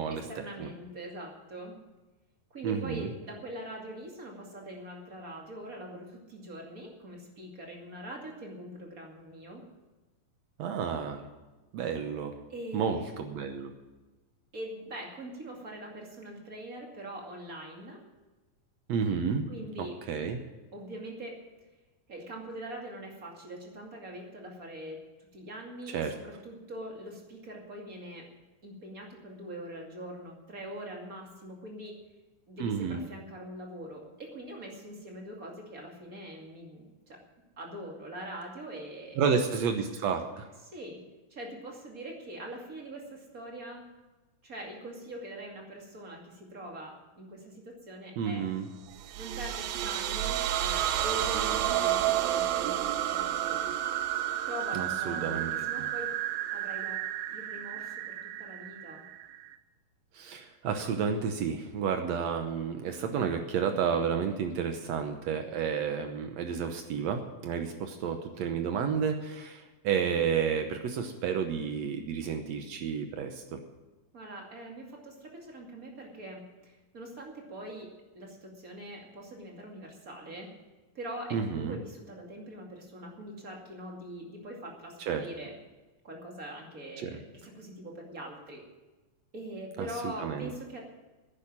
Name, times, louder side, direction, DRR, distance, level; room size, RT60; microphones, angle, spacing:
voice 1, 0.1-1.8 2.5-9.6 12.5-13.1 14.5-18.0 19.5-20.0 20.7-21.4 22.1-25.0 25.3-28.3 28.6-32.0 32.5-37.2 37.6-39.3 40.7-41.0 41.3-43.8 44.4-48.4 49.2-53.6 54.5-56.1 56.5-57.0 57.3-59.0 74.1-77.9 78.1-80.5 80.9-85.5 86.0-88.6 89.3-90.8, right 1 dB, 30° right, 0 dB, 2.2 m, -43 dB
voice 2, 2.6-3.1 10.6-11.2 11.7-12.3 12.7-13.7 18.9-19.5 20.1-20.4 25.9-26.1 32.6-33.0 39.2-40.5 48.2-48.7 54.7-55.5 55.8-55.9 60.1-73.6 81.3-81.8 85.1-85.3 87.0-87.2 89.8-90.5, right 6 dB, 75° right, 6 dB, 1.6 m, -31 dB
sound 1, 48.9-59.5, right 11 dB, 90° right, 2.6 m, -31 dB
10.5 x 10.0 x 8.7 m, 1.1 s
omnidirectional pair, 4.2 m